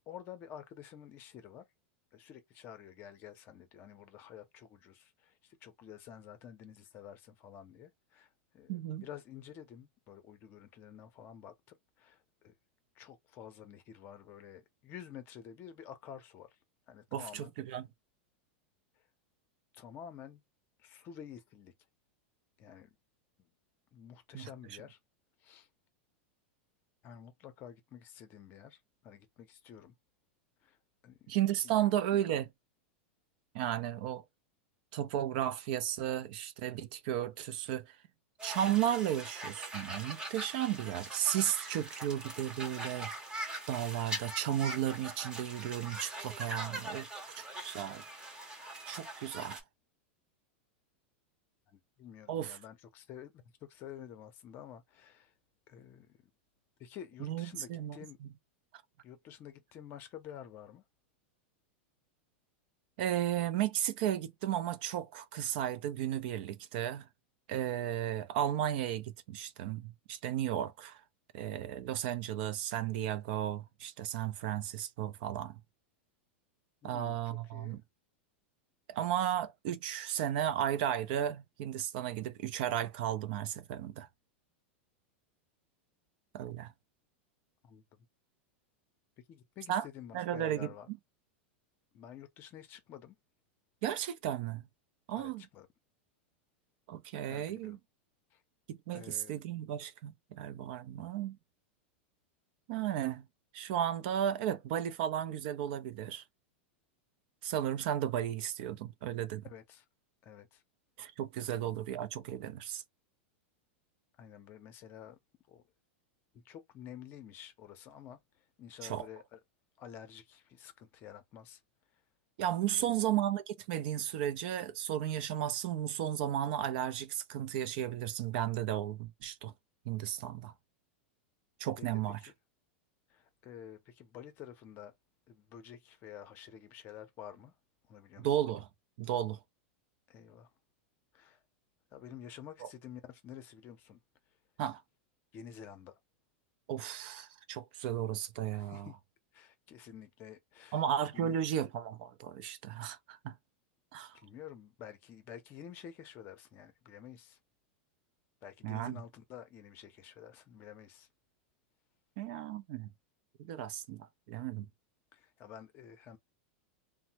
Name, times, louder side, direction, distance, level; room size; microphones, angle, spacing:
voice 1, 0.1-1.6 2.1-8.3 8.5-12.5 13.0-16.5 16.9-17.5 19.7-20.4 20.8-21.7 22.6-23.0 23.9-25.0 25.4-25.7 27.0-29.9 30.6-30.8 31.0-31.3 31.6-31.9 51.7-55.3 55.7-56.2 56.8-58.2 59.0-60.8 76.8-77.8 87.6-88.1 89.3-90.9 91.9-93.2 95.2-95.7 97.3-97.8 98.3-98.4 98.9-99.3 109.4-109.8 110.2-110.6 114.2-115.2 115.5-115.6 116.3-118.2 118.6-119.4 119.8-121.6 122.7-123.0 131.8-132.3 133.1-134.9 135.3-137.5 137.9-138.5 140.1-140.5 141.1-141.4 141.9-144.0 145.3-146.0 148.5-149.0 149.3-151.4 154.1-157.4 158.4-161.1 165.1-166.2, left 9 dB, 35° left, 0.6 m, -50 dB
voice 2, 8.7-9.0 17.1-17.9 24.3-24.5 31.3-32.5 33.5-34.2 34.9-38.0 38.4-43.1 43.7-48.0 48.9-49.6 52.3-52.6 57.2-58.3 63.0-67.1 67.5-71.0 71.3-75.6 76.8-77.8 78.9-84.1 86.3-86.7 89.7-89.9 90.1-91.0 93.8-94.7 95.1-95.4 96.9-97.8 98.7-101.4 102.7-103.2 103.5-106.2 107.4-109.4 111.0-112.8 118.8-119.1 122.4-129.5 129.9-130.5 131.6-132.2 138.2-138.7 139.0-139.4 142.6-142.7 144.6-144.8 146.7-148.9 150.7-153.3 153.9-154.2 158.6-159.0 162.2-162.9 163.4-164.7, right 11 dB, 55° right, 0.4 m, -34 dB
sound 1, 38.4-49.6, right 1 dB, 15° right, 0.7 m, -42 dB
3.1 x 2.0 x 2.8 m
supercardioid pair, 150°, 6 cm